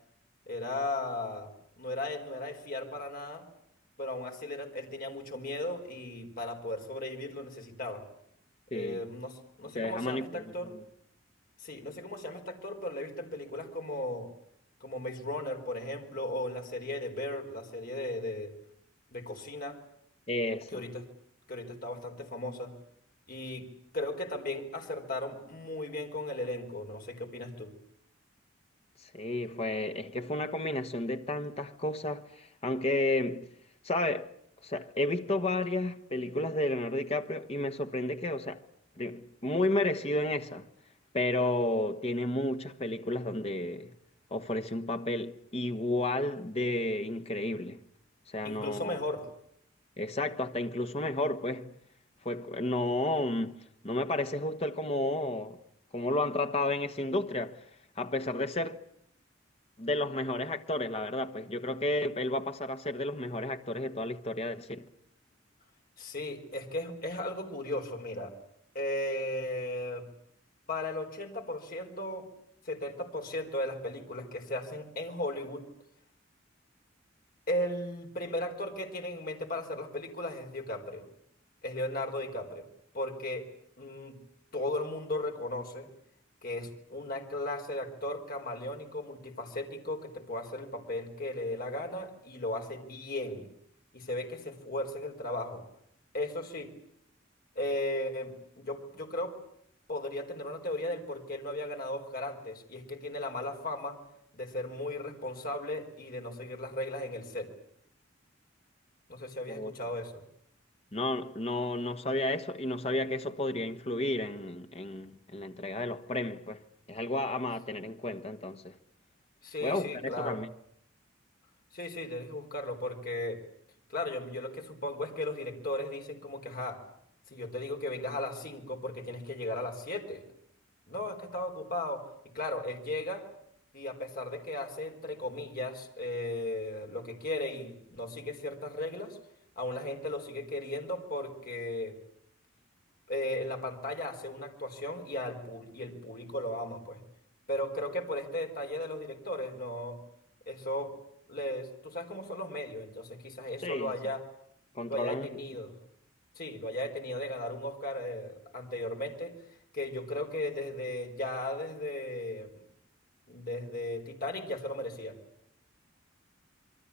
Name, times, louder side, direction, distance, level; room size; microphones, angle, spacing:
voice 1, 0.5-1.5 1.8-3.5 4.0-8.0 8.7-10.8 11.6-14.3 14.8-18.5 19.1-19.8 20.7-21.0 21.5-22.7 23.3-23.7 23.9-27.7 48.4-49.3 66.0-68.3 68.7-70.1 70.7-72.3 72.6-75.6 77.5-81.1 81.6-82.6 82.9-83.5 83.8-84.2 84.5-85.9 86.4-93.5 93.9-95.6 96.1-96.7 97.5-99.4 99.9-104.0 104.3-107.5 109.1-110.2 119.4-120.4 121.7-123.4 123.9-126.8 127.3-130.2 130.9-132.1 132.3-133.2 133.7-139.2 139.6-142.0 143.1-147.0 147.5-150.0 150.5-150.9 151.3-154.2 154.9-155.8 156.4-159.3 159.7-162.5 163.3-165.2, left 1 dB, 50° left, 4.5 m, -36 dB
voice 2, 8.7-9.0 9.7-10.8 20.3-20.9 29.0-33.5 33.8-34.3 34.6-38.6 39.0-40.7 41.1-43.9 44.3-47.8 48.3-49.0 50.0-51.7 52.2-55.6 55.9-57.6 58.0-58.8 59.8-64.9 109.5-109.7 110.9-116.6 116.9-118.7 119.6-120.5 153.6-154.1 154.7-155.3, left 2 dB, 30° left, 1.3 m, -32 dB
27.5 x 23.5 x 8.6 m
head